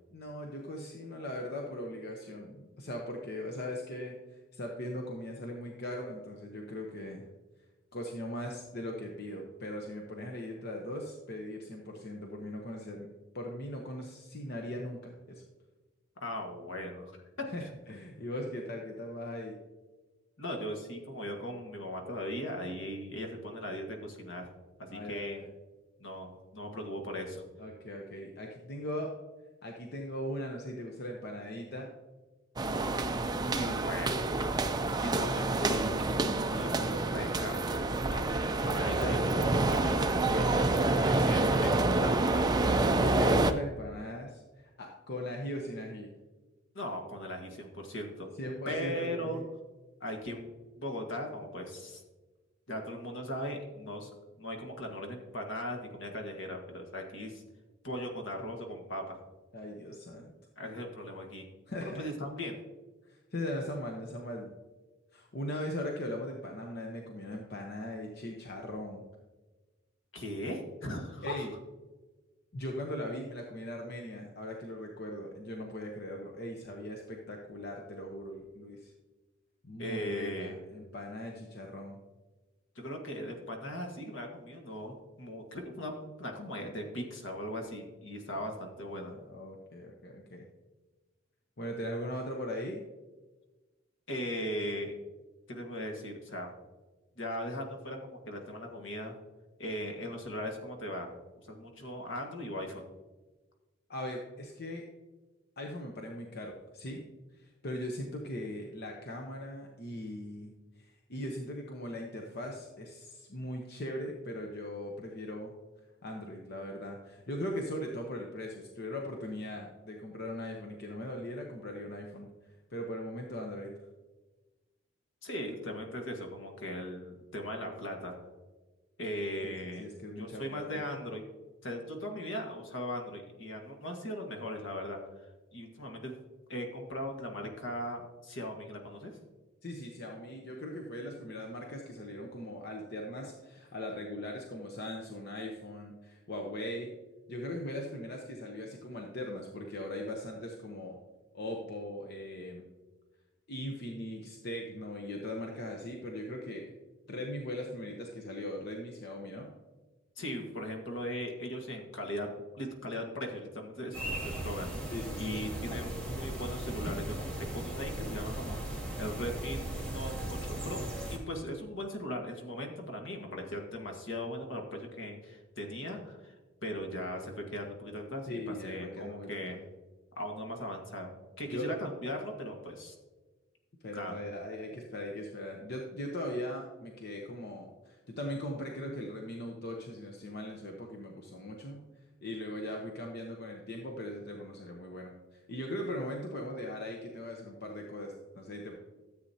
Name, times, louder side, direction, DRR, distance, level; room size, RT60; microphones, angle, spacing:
voice 1, 0.1-4.2 4.5-7.3 7.9-13.1 13.3-15.4 17.5-19.6 24.9-25.5 27.6-29.1 29.6-31.9 40.2-41.6 43.0-46.1 48.4-49.5 59.5-60.3 61.7-62.1 63.1-64.5 65.1-69.0 71.2-71.5 72.5-78.9 79.6-82.0 88.9-90.5 91.6-92.8 103.9-104.9 105.6-107.0 107.3-115.5 116.0-123.7 129.4-130.8 139.6-146.9 147.3-151.0 151.3-152.7 153.5-156.7 157.1-159.5 164.9-165.5 178.2-179.6 181.5-181.8 183.8-191.9 192.2-198.8, left 1 dB, 55° left, 1 dB, 0.9 m, -39 dB
voice 2, 16.2-17.1 17.4-17.5 20.4-24.5 24.9-25.4 26.0-27.4 33.2-34.2 35.0-35.8 36.5-40.5 41.0-42.7 46.7-48.3 48.6-49.4 50.0-50.5 50.7-52.0 52.7-54.1 54.4-57.4 57.8-59.2 60.6-61.5 61.8-62.6 70.1-71.4 79.8-80.6 82.7-85.9 86.2-89.1 94.1-94.9 95.5-96.5 97.2-99.1 99.6-101.1 101.4-102.8 125.2-128.1 129.0-129.8 130.2-131.2 131.6-135.0 135.5-136.1 136.5-139.1 160.2-162.3 162.5-164.9 165.2-170.8 171.1-176.3 176.6-179.6 180.2-182.9 183.9-184.2, equal, 70° left, 2 dB, 1.6 m, -38 dB
sound 1, 32.6-43.5, right 2 dB, 20° right, 0.4 m, -28 dB
sound 2, 163.9-171.2, right 1 dB, 5° left, 1.7 m, -37 dB
13.5 x 8.0 x 2.8 m, 1.2 s
head